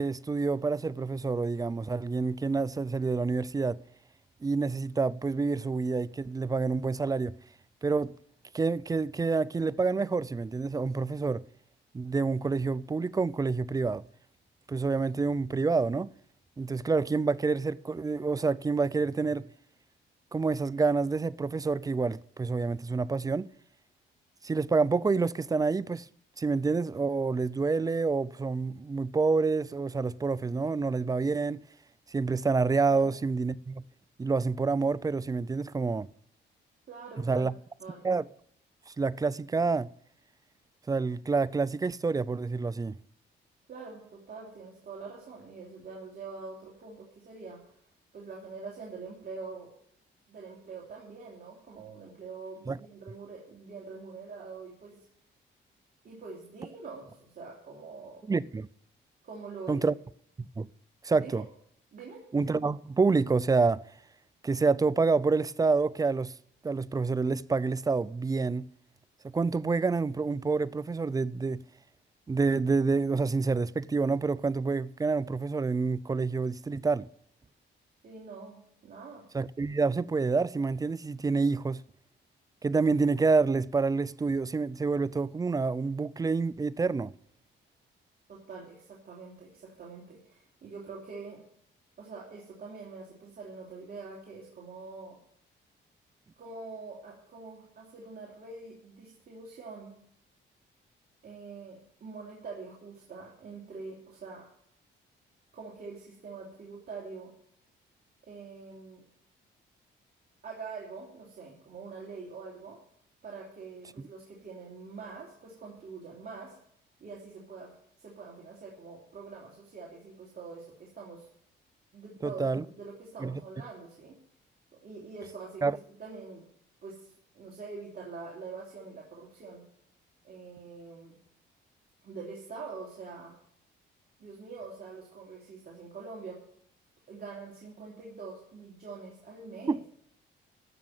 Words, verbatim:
estudió para ser profesor o digamos alguien que na- sa- salió de la universidad y necesita pues vivir su vida y que le paguen un buen salario, pero que, que, que a quién le pagan mejor, si me entiendes, a un profesor de un colegio público o un colegio privado, pues obviamente de un privado, ¿no? Entonces, claro, ¿quién va a querer ser, co- eh, o sea, quién va a querer tener como esas ganas de ser profesor, que igual, pues obviamente es una pasión, si les pagan poco y los que están ahí, pues, si me entiendes, o les duele, o son muy pobres, o sea, los profes, ¿no? No les va bien, siempre están arreados, sin dinero, y lo hacen por amor, pero si me entiendes, como, o Claro, sea, la claro, total. clásica, pues, la clásica, o sea, el- la clásica historia, por decirlo así. Claro, total, tienes toda la razón. Y eso ya nos lleva a otro punto que sería pues la generación del empleo, del empleo también, ¿no? Como un empleo Exacto. bien, remure- bien remunerado y pues, y pues dignos, o sea, como, Público. como lo Un es. trabajo. Dime, Exacto. dime. Un trabajo público, o sea, que sea todo pagado por el Estado, que a los, a los profesores les pague el Estado bien. O sea, ¿cuánto puede ganar un, pro- un pobre profesor de, de, de, de- de- o sea, sin ser despectivo, ¿no? Pero ¿cuánto puede ganar un profesor en un colegio distrital? Sí, no, nada. O sea, ¿qué vida se puede dar, si me entiendes? Y si tiene hijos, que también tiene que darles para el estudio, si me- se vuelve todo como una, un bucle in- eterno. Total, exactamente, exactamente. Y yo creo que, o sea, esto también me hace pensar en otra idea que es como, como, a- como hacer una redistribución eh, monetaria justa entre, o sea, como que el sistema tributario eh, haga algo, no sé, como una ley o algo, para que pues, Sí. los que tienen más, pues contribuyan más y así se pueda, se puedan financiar como programas sociales y pues todo eso que estamos, de todo eso Total. de lo que estamos hablando, ¿sí? Y, y eso hace pues Claro. que también, pues, no sé, evitar la, la evasión y la corrupción eh, del Estado, o sea, Dios mío, o sea, los congresistas en Colombia ganan cincuenta y dos millones al mes.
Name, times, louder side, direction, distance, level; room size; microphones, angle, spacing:
voice 1, 0.0-3.8 4.4-7.3 7.8-8.1 8.5-11.4 11.9-14.0 14.7-16.1 16.6-19.5 20.3-23.5 24.4-26.1 26.4-31.6 32.1-33.8 34.2-36.1 37.2-37.5 38.0-38.3 38.9-39.9 40.9-42.9 52.7-52.8 58.3-58.7 59.7-59.9 60.4-60.7 61.0-61.5 62.3-63.9 64.4-66.3 66.6-68.7 69.3-71.6 72.3-77.1 79.3-81.8 82.6-87.1 122.2-122.6 123.2-123.4 125.6-125.8 139.7-139.8, right 4 dB, 20° right, 0.4 m, -28 dB
voice 2, 36.9-37.5 37.8-38.0 43.7-47.6 48.1-49.7 50.3-55.1 56.0-58.2 59.2-59.8 61.1-61.4 61.9-62.2 78.0-79.2 88.3-91.4 92.0-95.2 96.4-99.9 101.2-104.5 105.5-107.3 108.2-109.0 110.4-112.8 113.2-116.6 117.0-117.7 118.0-121.3 121.9-124.2 124.8-126.5 126.8-129.6 130.2-131.2 132.0-133.3 134.2-136.4 137.1-139.8, right 4 dB, 50° right, 3.1 m, -44 dB
14.5 x 6.1 x 9.3 m
cardioid pair, 90°, 20 cm